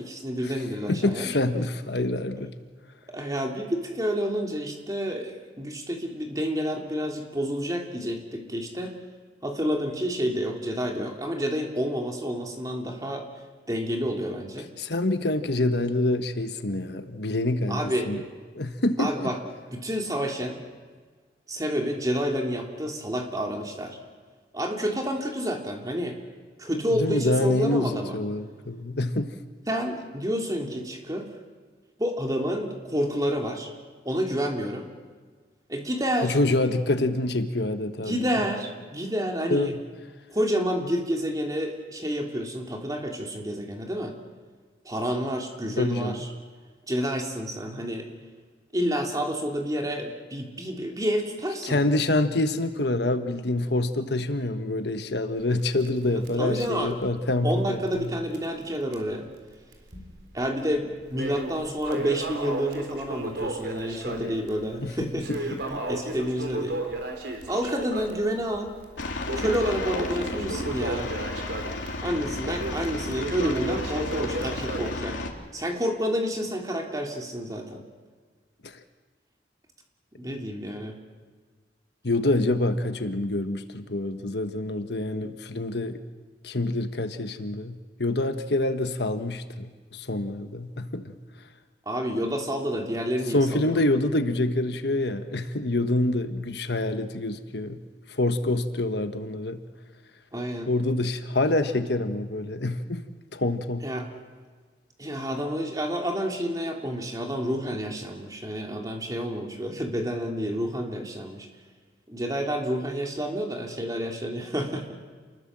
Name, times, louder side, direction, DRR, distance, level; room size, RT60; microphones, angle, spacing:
voice 1, 0.0-1.4 3.1-9.0 9.4-13.2 13.7-14.7 17.7-18.1 19.0-19.4 19.7-20.6 21.5-24.0 24.5-26.2 26.6-28.2 29.7-31.3 32.0-33.7 34.0-34.8 35.7-36.4 38.1-39.7 40.3-44.1 44.8-46.3 46.9-48.1 48.7-51.8 56.1-57.0 57.4-59.2 60.3-65.3 65.7-66.8 67.5-68.7 69.3-71.1 72.0-75.2 75.5-77.8 80.2-81.0 91.9-93.8 100.3-100.7 103.8-104.1 105.0-111.5 112.1-115.0, equal, 20° right, 2 dB, 3.0 m, -29 dB
voice 2, 0.9-2.5 14.8-18.2 18.5-19.3 26.9-29.3 36.2-38.5 39.5-39.8 45.8-46.2 51.6-58.1 64.8-65.6 78.6-78.8 82.0-86.0 86.4-89.7 89.9-91.2 93.3-97.8 98.1-99.6 100.7-103.0 103.3-103.9, left 2 dB, 60° left, 8 dB, 1.3 m, -26 dB
Crackle, 55.4-58.1 58.3-58.4 58.9-59.0 59.7-60.3 60.7-75.0, right 1 dB, 60° right, 3.8 m, -34 dB
Aircraft, 69.0-75.3, left 2 dB, 80° left, 3.2 m, -33 dB
28.5 x 21.0 x 7.5 m, 1.5 s
head